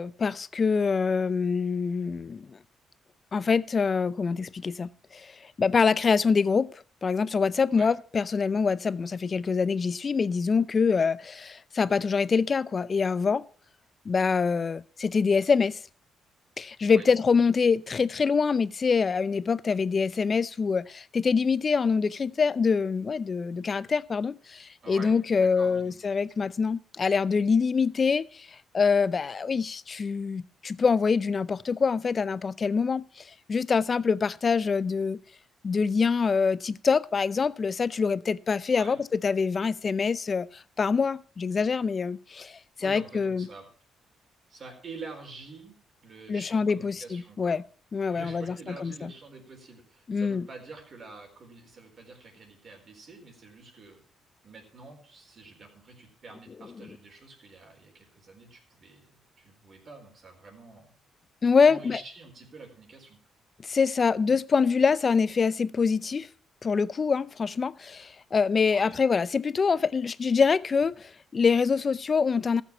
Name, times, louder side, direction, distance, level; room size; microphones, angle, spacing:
voice 1, 0.0-2.6 3.3-6.7 7.0-13.4 14.1-15.8 16.6-28.5 28.7-35.2 35.6-43.5 46.3-47.6 47.9-49.1 50.1-50.5 61.4-62.0 63.6-66.3 66.6-72.6, left 5 dB, 40° left, 0.5 m, -25 dB
voice 2, 24.8-26.0 26.4-26.5 38.7-39.0 42.8-43.7 44.5-47.6 48.1-54.0 54.4-60.9 61.6-63.2 68.6-69.0, right 3 dB, 50° right, 4.2 m, -47 dB
14.0 x 7.3 x 5.8 m
cardioid pair, 90°, 0 cm